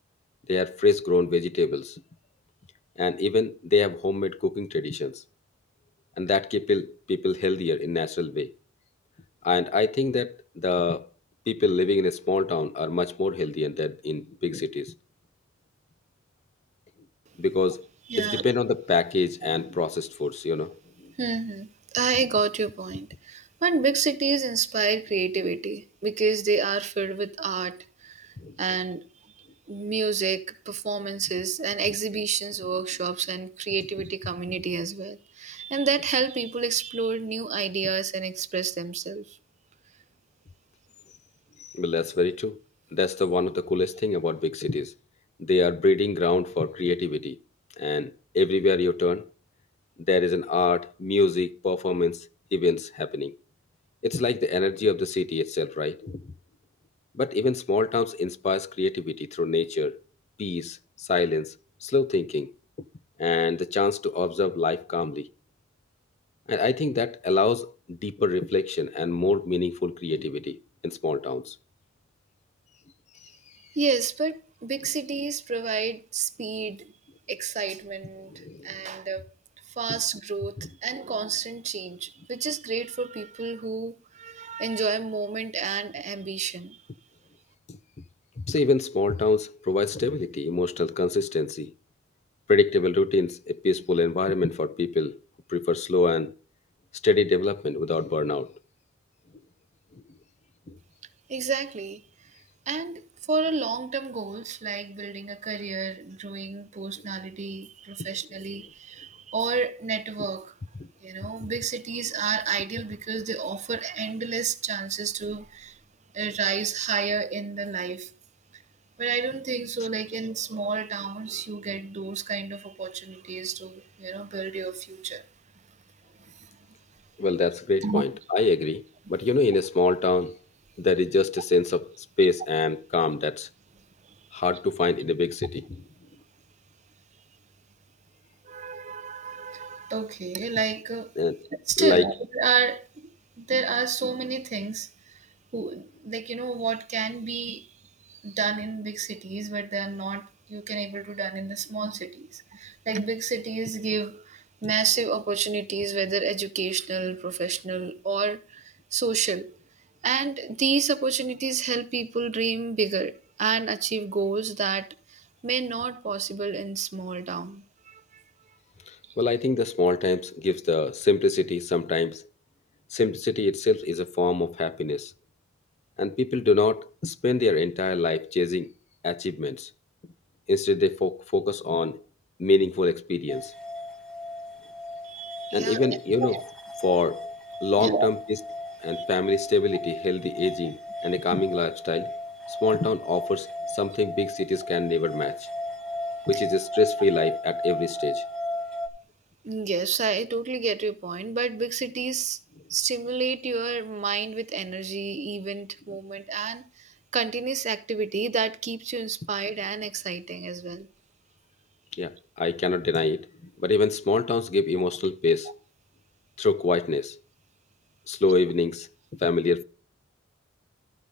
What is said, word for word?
They are fresh grown vegetables, and even they have homemade cooking traditions, and that keep people people healthier in natural way. And I think that the people living in a small town are much more healthier than in big cities because it's Yeah. depend on the package and processed foods, you know. Hmm. I got your point. But big cities inspire creativity because they are filled with art and music, performances, and exhibitions, workshops, and creativity community as well. And that help people explore new ideas and express themselves. Well, that's very true. That's the one of the coolest thing about big cities. They are breeding ground for creativity, and everywhere you turn, there is an art, music, performance, events happening. It's like the energy of the city itself, right? But even small towns inspires creativity through nature, peace, silence, slow thinking, and the chance to observe life calmly. And I think that allows deeper reflection and more meaningful creativity in small towns. Yes, but big cities provide speed, excitement, and uh, fast growth and constant change, which is great for people who enjoy moment and ambition. So even small towns provide stability, emotional consistency, predictable routines, a peaceful environment for people who prefer slow and steady development without burnout. Exactly. And for a long term goals like building a career, growing personality professionally, or network, you know, big cities are ideal because they offer endless chances to uh, rise higher in the life. But I don't think so. Like in small towns, you get those kind of opportunities to, you know, build your future. Well, that's a great point. I agree. But you know, in a small town, there is just a sense of space and calm that's hard to find in a big city. Okay, like uh, And still like, there are there are so many things who like you know what can be done in big cities but they are not you can able to done in the small cities. Like big cities give massive opportunities whether educational, professional or social. And these opportunities help people dream bigger and achieve goals that may not possible in small town. well, I think the small times gives the simplicity sometimes. Simplicity itself is a form of happiness, and people do not spend their entire life chasing achievements. Instead, they fo- focus on meaningful experience. And Yeah. even, you know, for long term peace and family stability, healthy aging, and a calming lifestyle, small town offers something big cities can never match, which is a stress free life at every stage. Yes, I totally get your point, but big cities stimulate your mind with energy, event, movement, and continuous activity that keeps you inspired and exciting as well. Yeah, I cannot deny it. But even small towns give emotional pace through quietness, slow evenings, familiar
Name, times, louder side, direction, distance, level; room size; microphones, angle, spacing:
voice 1, 0.5-2.0 3.0-5.2 6.2-8.5 9.4-11.1 11.5-14.9 17.4-17.9 18.2-20.8 21.0-21.1 28.4-28.5 41.6-42.6 42.9-44.9 45.4-47.4 47.8-49.2 50.1-53.3 54.0-56.2 57.2-60.0 60.4-61.5 61.8-62.5 63.2-65.3 66.5-70.6 70.8-71.5 78.4-78.7 88.5-91.7 92.5-95.2 95.5-96.3 97.0-98.5 127.2-128.8 129.1-130.4 130.8-131.9 132.2-133.5 134.3-135.6 141.2-141.4 141.8-142.1 169.2-172.2 172.9-175.1 176.0-178.7 179.0-179.7 180.5-182.0 182.4-183.5 185.5-186.4 186.8-187.3 187.6-188.2 188.8-192.2 192.6-195.5 196.3-198.2 211.9-213.3 213.6-215.6 216.4-217.2 218.1-218.9 219.2-219.6, left 3 dB, 35° left, 0.4 m, -25 dB
voice 2, 18.1-18.4 21.2-29.1 29.4-39.4 73.7-76.9 77.3-79.3 79.8-86.8 101.3-102.0 102.7-110.6 111.0-115.8 116.1-118.1 119.0-125.2 126.4-126.5 127.8-128.0 138.4-141.1 141.7-145.2 145.5-147.7 148.1-159.6 160.0-168.2 185.0-186.4 187.6-188.1 188.9-189.0 191.0-191.1 196.3-196.4 199.4-202.4 202.7-210.9, right 5 dB, 35° right, 0.6 m, -29 dB
sound 1, 183.3-198.9, left 1 dB, 5° left, 1.1 m, -35 dB
13.0 x 5.5 x 4.8 m
head